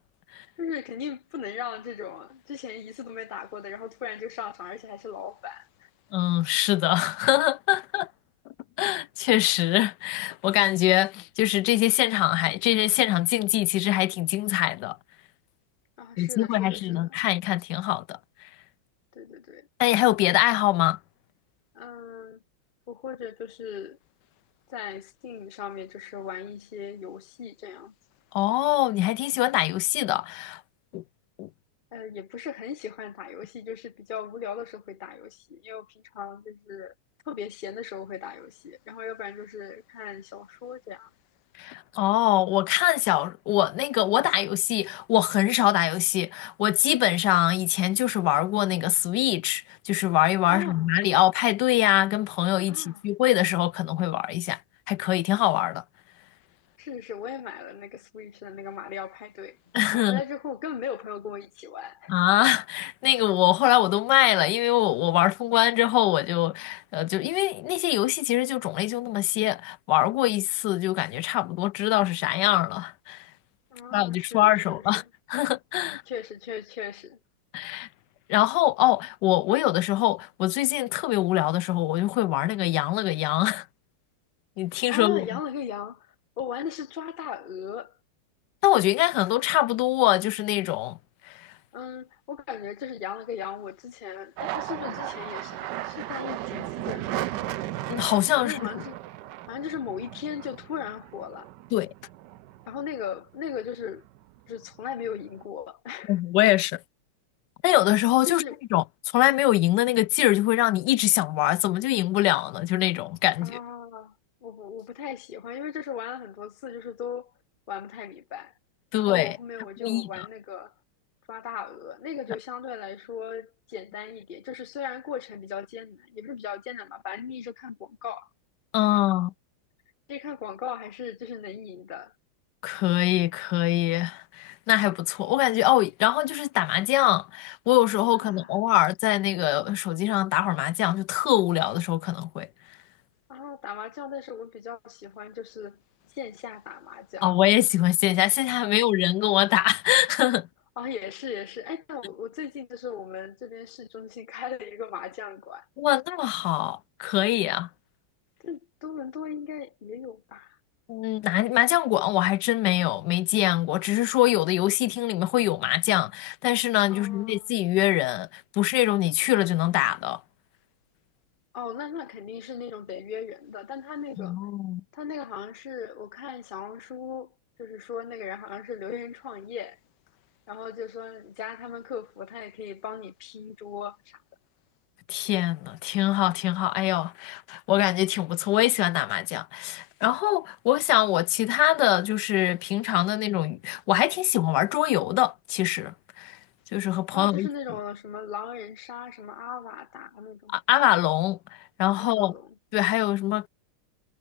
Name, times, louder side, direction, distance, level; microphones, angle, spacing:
voice 1, 0.3-5.9 16.0-17.1 19.1-19.7 21.7-22.4 22.9-24.0 24.7-27.9 31.9-36.9 37.3-41.1 50.5-50.9 52.7-53.0 56.8-59.6 59.9-62.1 73.7-75.0 75.9-77.2 84.9-88.0 91.7-97.6 98.4-99.0 99.5-101.5 102.7-104.0 104.5-106.2 108.3-108.6 113.4-114.1 114.4-117.3 117.7-118.5 118.9-120.7 121.3-128.3 128.9-129.0 130.1-132.1 138.1-138.6 143.3-145.8 146.1-147.3 148.7-148.8 150.8-155.7 158.4-160.6 166.9-167.5 171.5-174.4 174.9-177.3 177.6-179.8 180.5-184.2 197.1-200.6 202.0-202.5, left 8 dB, 55° left, 0.5 m, -37 dB
voice 2, 6.1-8.1 8.8-15.0 16.2-18.2 19.8-21.0 28.3-30.6 30.9-31.0 31.4-31.5 41.6-54.6 54.9-55.8 59.7-60.2 62.1-73.2 73.9-75.0 75.3-76.0 77.5-77.9 78.3-83.6 84.6-85.4 88.6-91.0 91.3-91.5 97.9-98.6 101.7-101.9 106.1-106.8 107.6-108.4 108.7-108.8 109.1-113.6 118.9-119.4 119.8-120.3 128.7-129.3 132.6-142.5 147.2-150.5 155.8-157.7 160.9-170.2 174.2-174.8 185.1-196.4 196.7-197.5 200.5-201.4 201.8-202.3 202.7-203.5, left 17 dB, 70° left, 1.1 m, -23 dB
sound 1, 94.4-103.1 103.5-104.2 104.5-105.4, right 14 dB, 70° right, 1.1 m, -36 dB
omnidirectional pair, 2.3 m